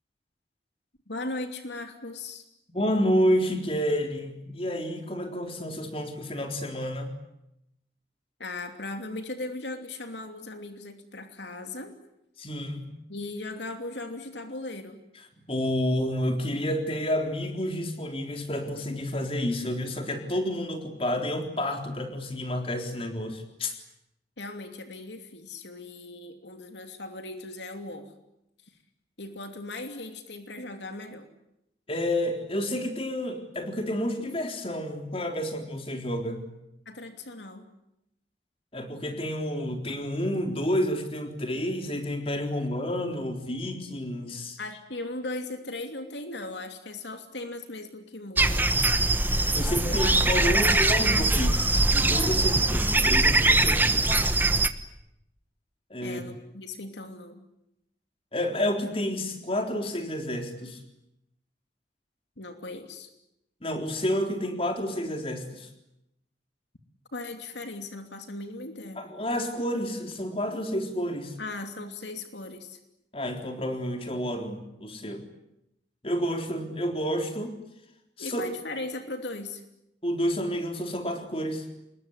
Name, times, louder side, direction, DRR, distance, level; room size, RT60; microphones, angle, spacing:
voice 1, 1.1-2.5 8.4-11.9 13.1-15.0 24.4-28.1 28.6-28.8 29.2-31.3 36.8-37.6 44.6-48.7 49.9-50.2 50.4-51.6 56.0-57.4 62.4-63.1 67.1-69.0 71.4-72.8 78.2-79.6, left 2 dB, 75° left, 6 dB, 2.9 m, -38 dB
voice 2, 2.7-7.1 12.4-13.0 15.5-23.8 31.9-36.5 38.7-44.6 49.5-51.7 51.9-54.2 55.9-56.2 58.3-60.8 63.6-65.7 69.0-71.3 73.1-75.2 76.0-77.6 78.2-78.4 80.0-81.7, equal, 30° left, 5 dB, 3.8 m, -30 dB
sound 1, 48.4-54.7, right 2 dB, 10° right, 1.2 m, -22 dB
26.5 x 21.5 x 9.8 m, 0.84 s
head